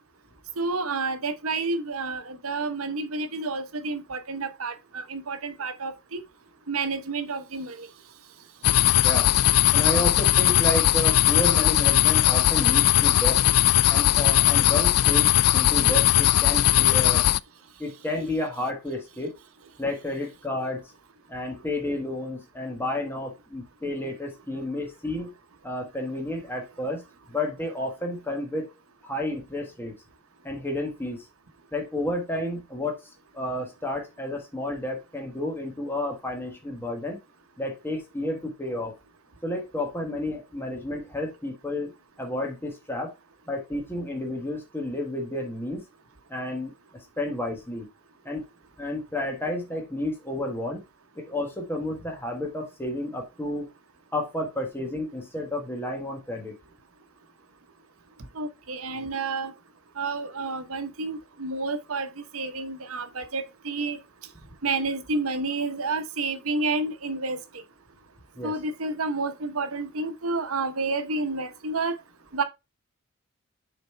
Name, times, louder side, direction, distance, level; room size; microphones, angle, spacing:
voice 1, 0.6-6.2 6.7-7.9 58.3-59.5 60.0-64.0 64.6-67.4 68.4-72.0 72.3-72.4, right 3 dB, 75° right, 0.9 m, -30 dB
sound 1, 8.6-17.4, left 14 dB, 85° left, 0.3 m, -19 dB
voice 2, 9.7-13.4 13.9-17.3 17.8-19.3 19.8-20.8 21.3-25.3 25.6-27.0 27.3-28.7 29.0-29.9 30.4-31.3 31.7-33.1 33.3-37.2 37.6-39.0 39.4-41.9 42.2-43.1 43.5-45.8 46.3-47.9 48.2-48.4 48.8-50.8 51.2-53.7 54.1-56.5 68.3-68.6, left 1 dB, 10° left, 1.3 m, -31 dB
6.6 x 4.1 x 4.4 m
head